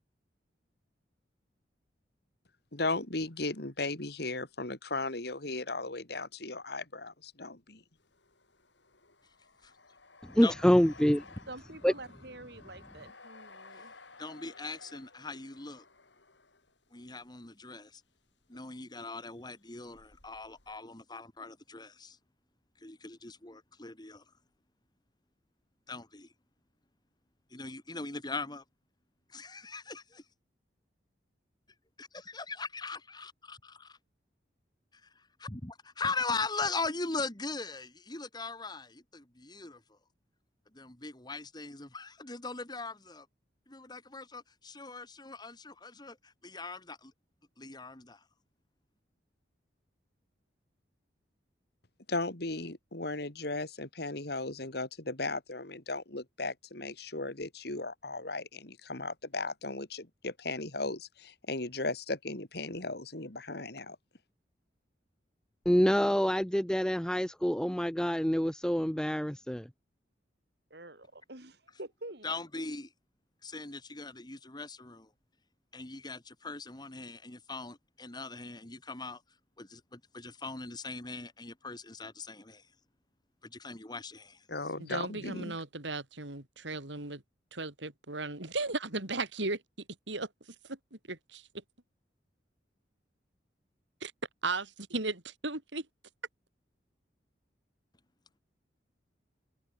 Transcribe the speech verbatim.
Don't be getting baby hair from the crown of your head all the way down to your eyebrows. Don't be. Don't, Don't be. Some people what? are hairy like that. Don't be asking how you look when you have on the dress, knowing you got all that white deodorant all all on the bottom part of the dress, because you could have just wore clear deodorant. Don't be. You know, you you know, you lift your arm up. How do I look? Oh, you look good. You look all right. You look beautiful. But them big white stains, just don't lift your arms up. You remember that commercial? Sure, sure, unsure, unsure. Leave your arms down. Leave your arms down. Don't be wearing a dress and pantyhose and go to the bathroom and don't look back to make sure that you are all right, and you come out the bathroom with your, your pantyhose and your dress stuck in your pantyhose and your behind out. No, I did that in high school. Oh my God, and it was so embarrassing. Don't be saying that you got to use the restroom and you got your purse in one hand and your phone in the other hand, and you come out with, this, with with your phone in the same hand and your purse inside the same hand, but you claim you washed your hands. Oh, don't, don't be coming out the bathroom trailing with toilet paper on, on the back of your heels. Your I've seen it too many times.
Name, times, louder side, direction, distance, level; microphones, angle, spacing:
voice 1, 2.7-7.8 52.1-64.0 84.5-85.6, left 2 dB, 60° left, 2.4 m, -36 dB
sound 1, 8.0-17.5 18.4-18.9 19.2-20.8, left 3 dB, 75° left, 6.4 m, -56 dB
voice 2, 10.3-11.2 11.8-11.9 65.7-69.7, equal, 5° left, 0.7 m, -26 dB
voice 3, 11.5-13.9 70.7-72.3, right 2 dB, 60° right, 4.6 m, -47 dB
voice 4, 14.2-15.9 16.9-18.0 18.5-22.2 22.8-24.2 25.9-26.3 27.5-28.6 29.3-30.2 32.0-32.1 32.3-33.7 35.0-40.0 40.7-43.3 43.7-47.1 47.6-48.2 72.2-72.9 73.4-75.1 75.7-79.2 79.6-82.7 83.4-84.5, left 3 dB, 20° left, 1.9 m, -40 dB
voice 5, 84.8-87.2 87.5-89.6 90.1-90.3 90.7-90.8 91.1-91.5 94.0-94.1 94.4-95.9, right 3 dB, 80° right, 3.6 m, -36 dB
head